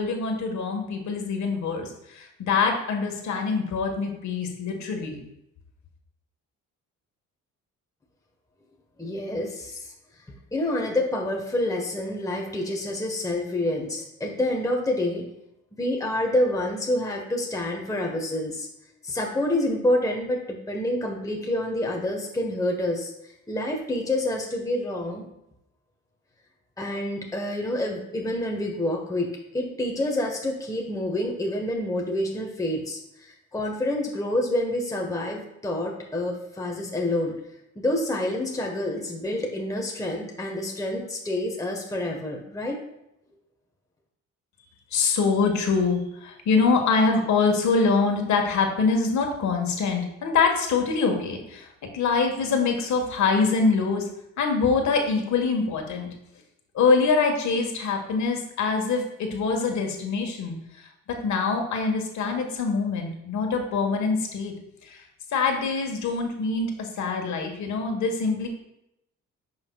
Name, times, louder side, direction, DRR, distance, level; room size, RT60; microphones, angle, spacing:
voice 1, 0.0-5.2 44.9-51.7 51.9-54.1 54.4-56.1 56.7-60.9 61.2-64.5 64.8-65.0 65.3-68.5, left 4 dB, 70° left, 3 dB, 1.5 m, -24 dB
voice 2, 9.0-9.8 10.5-15.2 15.8-18.7 19.0-23.1 23.5-25.2 26.8-37.3 37.7-42.8, left 1 dB, 10° left, 0 dB, 1.2 m, -27 dB
10.0 x 5.7 x 2.3 m, 0.81 s
cardioid pair, 90°, 30 cm